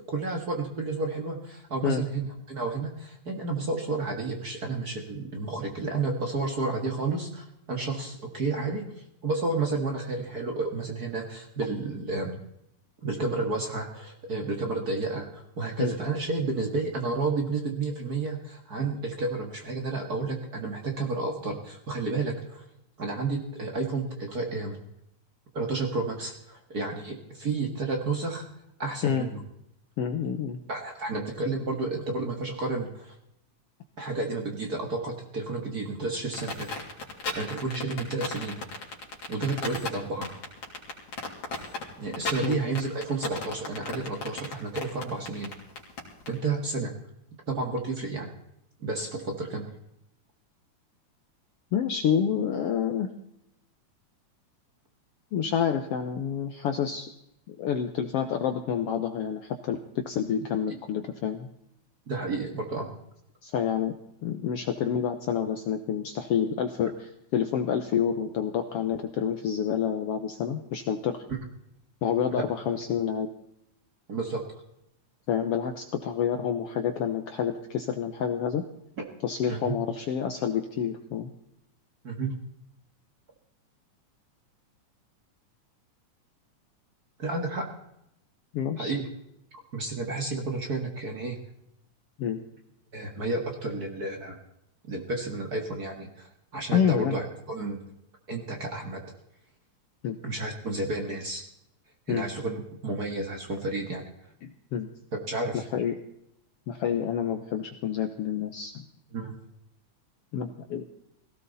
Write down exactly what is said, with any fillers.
كلها صور، انت بتقول لي صور حلوه، او مثلا مم. هنا وهنا وهنا. لان انا بصور صور عاديه، مش انا مش المخرج، لا انا بصور صور عاديه خالص. انا شخص اوكي عادي، وبصور مثلا وانا خارج حلو مثلا هنا بال بالكاميرا الواسعه، آه، بالكاميرا الضيقه، وهكذا. فانا شايف بالنسبه لي انا راضي بنسبه مية في المية عن الكاميرا. مش محتاج ان انا اقول لك انا محتاج كاميرا افضل. وخلي بالك انا عندي آه، ايفون تلتاشر برو ماكس، يعني في ثلاث نسخ احسن منه. مم. مم. احنا إحنا بنتكلم برضو، انت برضو ما ينفعش تقارن حاجه قديمه بجديده. اتوقع التليفون الجديد انت لسه شاري السنه اللي فاتت، انا تليفوني شاري من ثلاث سنين، وده الكواليتي اربعه. يعني السنه دي هينزل ايفون سبعتاشر، انا عندي تلتاشر، فاحنا كده في اربع سنين، انت سنه. طبعا برضو يفرق يعني. بس فتفضل كمل. ماشي. آه، مش عارف يعني، حاسس التليفونات قربت من بعضها يعني، حتى البيكسل بيكمل كل ده، فاهم؟ ده حقيقي برضو اه. فيعني مش هترميه بعد سنة ولا سنتين، مستحيل. ألف تليفون بألف يورو أنت متوقع إن أنت ترميه في الزبالة بعد سنة؟ مش منطقي. ما هو بيقعد أربع لا خمس سنين عادي. بالظبط. فاهم؟ بالعكس، قطع غيارهم وحاجات لما حاجة تتكسر، لما حاجة كذا، تصليح وما أعرفش إيه، أسهل بكتير. فاهم؟ مهم. لا عندك حق بس. حقيقي. بس انا بحس ان كل شويه انك يعني ايه، مم. آه، ميال اكتر لل للبيكسل من الايفون يعني. عشان انت أيوه برضه عايز أيوه. تكون، انت كاحمد مم. مش عايز تكون زي باقي الناس. انت عايز مم. تكون مميز، عايز تكون فريد يعني. مم. فمش ده عارف. حقيقي. ده حقيقي، أنا ما بحبش أكون زي كل الناس. مم. ده حقيقي.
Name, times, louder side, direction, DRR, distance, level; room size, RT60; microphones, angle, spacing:
voice 1, 0.1-8.8 9.2-12.4 13.0-22.7 23.0-24.8 25.5-28.5 28.8-29.4 30.7-33.2 34.0-36.7 37.3-38.6 39.3-40.3 42.0-45.5 46.3-46.9 47.5-48.3 48.8-49.7 62.1-62.9 72.3-72.5 74.1-74.4 79.5-79.8 82.0-82.3 87.2-87.7 88.8-89.1 89.7-91.4 92.9-94.4 94.9-96.3 96.5-97.8 98.3-99.0 100.2-101.4 102.1-104.1 105.3-105.6 109.1-109.3, right 3 dB, 35° right, 3 dB, 1.7 m, -31 dB
voice 2, 30.0-30.6 42.4-42.6 51.7-53.1 55.3-57.1 57.5-61.5 63.4-71.2 72.0-73.3 75.3-78.6 79.2-81.3 88.5-88.9 92.2-92.4 96.7-97.2 100.0-100.2 102.1-102.3 104.4-104.9 105.5-105.9 106.7-108.8 110.3-110.8, left 8 dB, 70° left, 7 dB, 1.5 m, -28 dB
sound 1, 36.3-46.3, left 4 dB, 50° left, 3.9 m, -35 dB
17.5 x 16.5 x 4.1 m, 0.79 s
omnidirectional pair, 3.5 m